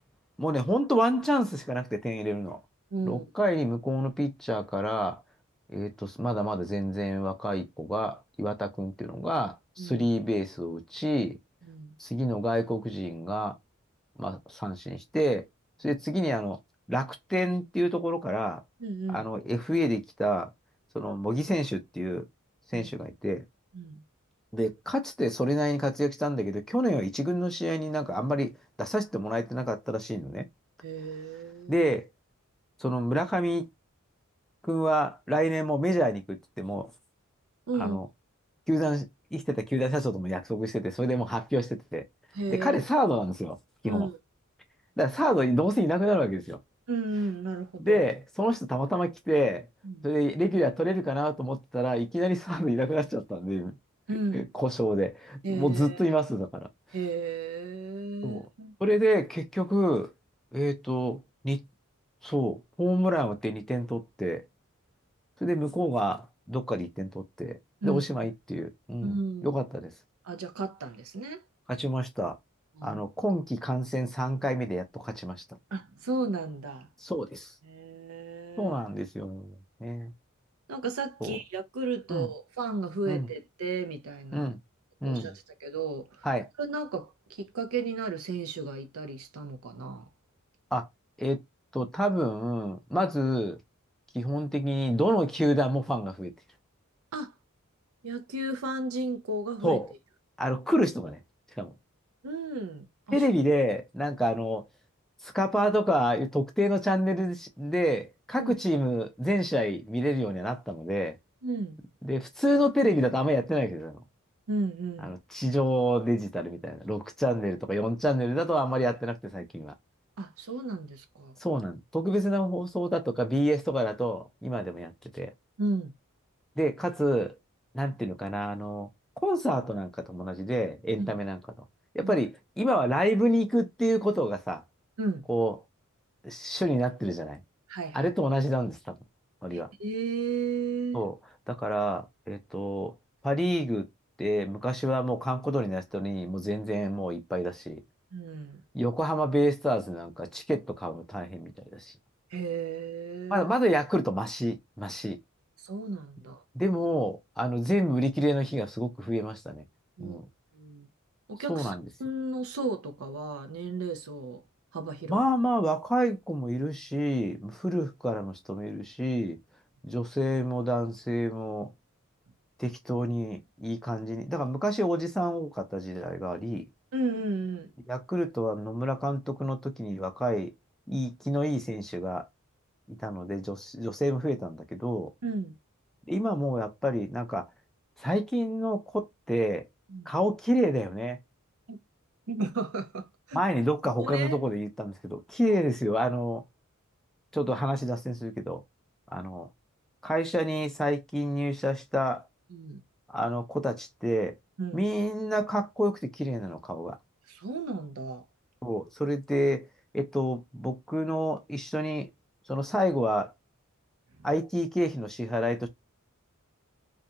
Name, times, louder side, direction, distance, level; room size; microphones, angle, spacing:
voice 1, 0.4-2.6 3.0-5.2 5.7-11.4 12.0-13.5 14.2-15.5 15.8-16.6 16.9-18.6 19.1-20.5 20.9-22.2 22.7-23.4 24.5-28.5 28.8-30.5 31.7-32.1 32.8-33.6 34.6-36.9 37.8-38.1 38.7-42.0 42.5-43.6 43.8-44.1 45.0-46.6 47.8-49.7 50.0-53.8 54.3-56.7 58.2-58.4 58.8-60.1 60.5-61.6 62.2-64.5 65.4-67.6 67.8-69.2 69.4-69.9 71.7-72.4 72.8-75.4 77.0-77.5 78.6-79.5 79.8-80.1 81.2-81.4 82.1-82.3 83.1-83.3 84.3-84.6 85.0-85.3 86.2-86.5 90.7-90.9 91.2-91.4 91.7-93.6 94.1-96.3 99.6-99.9 100.4-101.2 101.6-101.7 103.1-104.6 105.2-111.2 112.0-114.0 115.0-119.7 121.4-125.3 126.6-127.4 127.7-128.9 129.2-131.4 131.9-134.6 135.3-135.5 136.2-137.4 137.9-139.0 139.4-139.7 140.9-141.1 141.5-142.9 143.2-143.9 144.2-147.8 148.7-151.9 153.3-155.2 156.5-159.6 160.0-160.2 161.5-161.9 165.1-169.4 169.8-171.7 172.6-176.6 177.9-180.5 180.9-182.3 182.9-185.1 186.1-187.5 188.0-189.6 190.1-191.2 193.3-196.4 197.3-198.6 199.1-199.5 200.0-202.2 203.1-204.3 204.7-207.0 208.6-209.7 209.9-212.1 212.5-213.3 214.2-215.7, equal, ahead, 0.4 m, -28 dB
voice 2, 2.9-3.2 9.8-10.1 11.6-12.0 18.8-19.3 22.7-22.9 23.7-24.0 30.8-31.8 37.7-38.0 42.3-42.8 43.8-44.2 46.9-48.0 49.8-50.1 54.1-54.5 55.4-56.0 56.9-58.7 67.8-68.1 69.0-69.6 70.3-71.4 72.8-73.0 75.7-76.9 77.6-78.7 80.7-84.5 85.0-86.3 86.6-90.0 97.1-97.3 98.0-99.8 102.2-103.2 108.4-108.5 111.4-111.8 114.5-115.2 120.2-121.3 125.6-125.9 131.0-131.2 132.0-132.1 135.0-135.3 137.7-138.1 139.5-141.0 148.1-148.6 152.3-153.5 155.6-156.4 160.0-160.3 160.5-160.9 161.3-161.7 162.0-164.4 164.7-165.2 176.9-177.7 185.2-185.6 189.9-190.1 191.7-191.8 192.3-193.4 194.0-194.4 195.4-195.6 202.5-202.8 204.6-204.8 207.3-208.2 214.2-214.3, right 3 dB, 80° right, 0.5 m, -34 dB
2.5 x 2.3 x 2.6 m
head